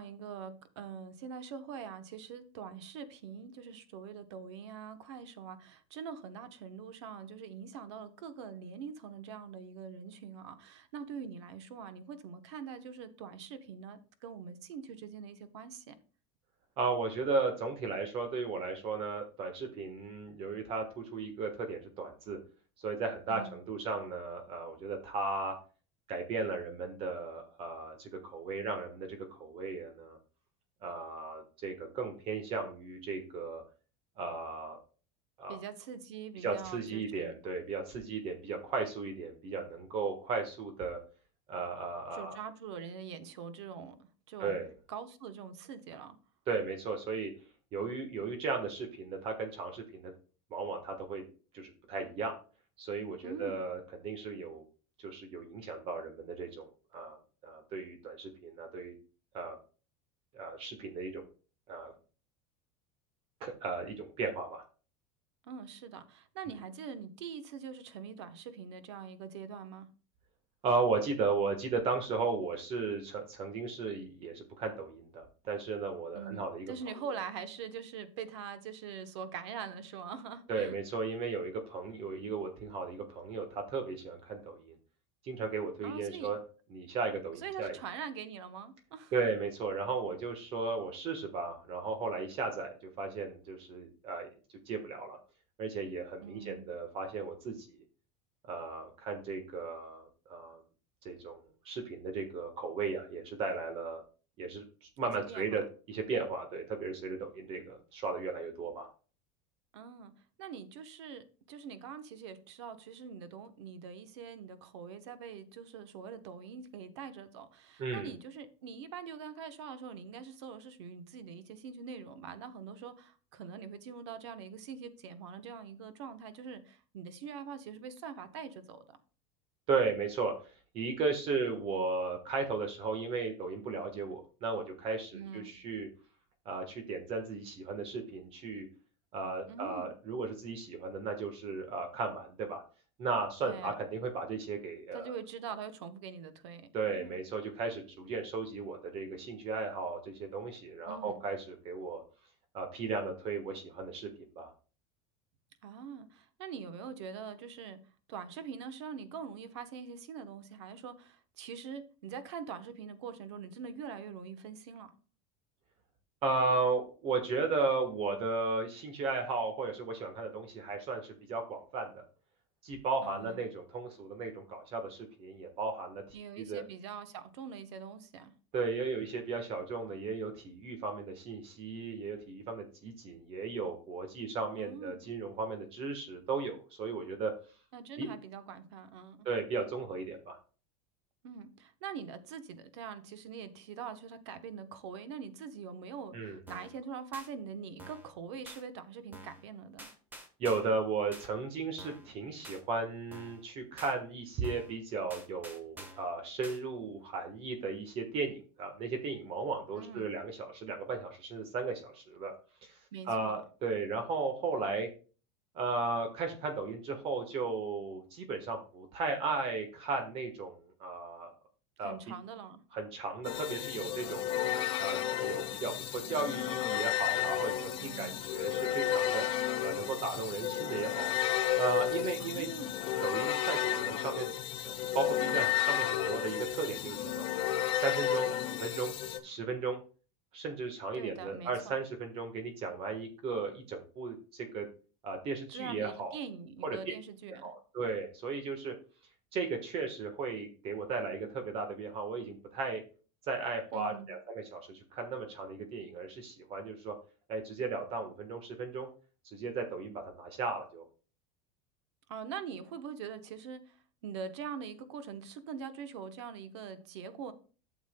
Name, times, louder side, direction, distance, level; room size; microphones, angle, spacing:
voice 1, 0.0-15.9 23.3-23.6 35.5-37.4 42.1-46.1 53.2-53.6 65.4-69.9 76.1-80.8 85.8-86.3 87.4-89.1 96.2-96.7 105.2-105.7 109.7-110.1 110.4-129.0 135.1-135.5 139.5-139.9 143.4-143.7 144.9-147.2 150.9-151.2 155.6-157.8 158.1-164.9 173.0-173.5 176.1-178.3 184.6-185.0 187.7-189.3 191.2-199.9 209.7-210.1 212.9-213.4 221.8-222.6 227.8-228.2 232.2-232.7 240.9-241.8 245.5-247.5 253.7-254.1 262.1-263.8 264.0-267.3, right 7 dB, 85° right, 1.0 m, -44 dB
voice 2, 16.8-22.4 22.8-25.5 26.1-30.2 30.8-33.6 34.2-34.8 35.4-35.6 36.4-41.0 41.5-42.4 44.4-44.7 46.5-47.3 47.7-50.1 50.5-51.2 51.5-52.3 52.8-54.6 55.0-56.7 56.9-57.2 57.4-58.9 59.3-59.6 60.3-61.2 61.7-61.9 63.4-64.6 70.6-76.7 80.5-84.7 85.2-86.4 86.7-87.8 89.1-94.3 94.7-95.2 95.6-97.8 98.5-100.6 101.0-101.4 101.6-104.0 104.4-105.6 105.9-108.9 117.8-118.1 129.7-130.3 130.7-135.9 136.4-138.7 139.1-142.6 143.0-145.1 146.7-152.0 152.5-154.1 154.3-154.5 166.2-172.0 172.6-176.0 176.4-176.6 178.5-187.3 188.0-188.1 189.2-190.4 196.1-196.4 200.4-212.3 212.6-212.8 213.1-214.9 215.5-221.3 221.8-221.9 222.7-224.2 224.8-229.2 229.6-231.1 231.6-232.5 233.0-234.3 234.6-237.3 237.7-238.3 238.6-238.9 239.2-239.8 240.3-244.6 245.0-246.2 246.8-246.9 247.4-248.7 249.3-252.8 253.3-256.9 257.3-258.9 259.2-260.8, right 4 dB, 40° right, 1.3 m, -35 dB
sound 1, 196.5-196.8 197.1-197.3 197.8-198.1 198.5-198.6 199.1-199.4 199.8-200.8 201.1-201.3 201.8-202.1 202.4-202.6 203.1-203.4 203.8-203.9 204.4-204.8 205.1-206.1 206.4-206.6, right 1 dB, 15° right, 1.2 m, -49 dB
sound 2, 223.2-239.2, left 11 dB, 40° left, 1.1 m, -32 dB
11.5 x 7.2 x 2.2 m
supercardioid pair, 145°, 14 cm